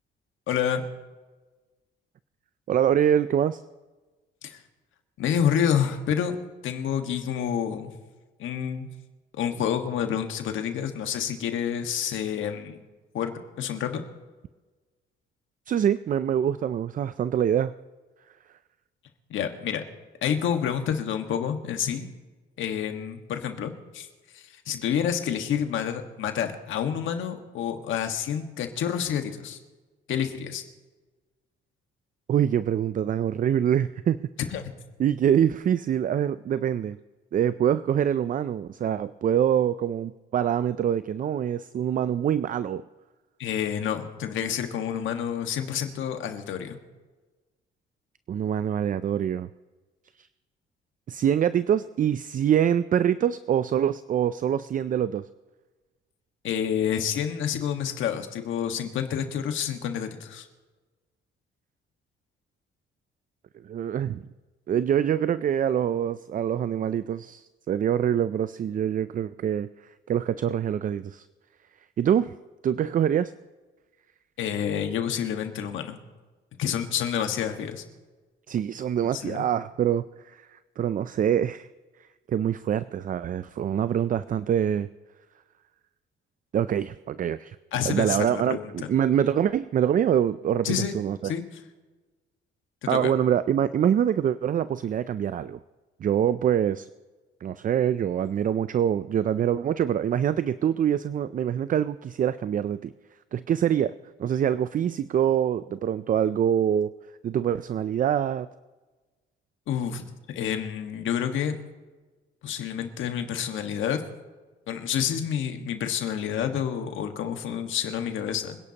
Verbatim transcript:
Hola, Hola Gabriel, ¿qué más? medio aburrido, pero tengo aquí como un, un juego como de preguntas hipotéticas. No sé si quieres eh, jugar es un rato. Sí, sí, me, me gusta, me gusta bastante la idea. Ya, mira, hay como preguntas de todo un poco en sí. Em, por ejemplo, si tuvieras que elegir matar, matar a un humano o a cien cachorros y gatitos, ¿qué elegirías? Uy, qué pregunta tan horrible. Y qué difícil. A ver, depende. Eh, puedo escoger el humano, o sea, puedo como un parámetro de que no, es un humano muy malo. Eh, no, tendría que ser como un humano cien por ciento aleatorio. Un humano aleatorio. ¿Cien gatitos y cien perritos o solo, o solo cien de los dos? Eh, cien así como mezclados, tipo cincuenta cachorros y cincuenta gatitos. Eh, Yo, yo creo que a los, a los animalitos sería horrible, pero sí, yo, yo creo que, que a los cachorros y a los gatitos. ¿Y tú? ¿Tú qué escogerías? Eh, yo posiblemente el humano, que son, son demasiadas vidas. Sí, son O sea, demasiadas, pero, pero no sé, que es muy fuerte, ¿sabes? Fue una pregunta bastante... Ok, ok, ok. hace Dale, pensar ahora, la ahora, pregunta. ¿me, me toca a mí? ¿Me toca a mí o, o Sí, repites tú? No sí, sé. sí, te Ah, toca. bueno, mira, ima- imagínate que tuvieras la posibilidad de cambiar algo. Yo, pues, no sé, yo admiro mucho, yo te admiro mucho, pero imagínate que tú tuvieses, una- me imagino que algo quisieras cambiar de ti. Entonces, ¿qué sería? No sé si algo físico, de pronto algo de tu personalidad. Uf, em, yo creo que posiblemente mi personalidad, bueno, no sé si es mi, mi personalidad o, o cómo funciona mi cabeza,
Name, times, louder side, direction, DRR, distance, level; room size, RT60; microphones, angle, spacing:
voice 1, 0.5-0.8 4.4-4.6 5.2-6.4 6.6-7.9 8.4-8.9 9.3-12.8 13.1-13.3 13.6-14.0 19.3-19.8 20.2-22.1 22.6-24.1 24.3-29.6 30.1-30.6 34.5-34.7 43.4-46.8 56.4-60.5 74.4-76.0 76.6-77.8 79.1-79.4 87.7-88.9 90.6-90.9 91.2-91.4 92.8-93.1 109.7-111.6 112.4-114.0 114.7-118.6, left 8 dB, 80° left, 6 dB, 1.6 m, -28 dB
voice 2, 2.7-3.6 15.7-17.7 32.3-34.2 35.0-37.0 37.3-42.9 48.3-49.5 50.2-50.3 51.1-55.3 63.6-64.2 64.7-71.3 72.0-72.3 72.6-73.3 78.5-81.7 82.0-84.9 86.5-87.6 87.8-91.3 92.9-95.6 96.0-96.9 97.4-102.9 103.3-106.9 107.2-108.5, right 9 dB, 45° right, 15 dB, 0.4 m, -25 dB
26.0 x 10.5 x 2.9 m, 1.3 s
cardioid pair, 90°, 20 cm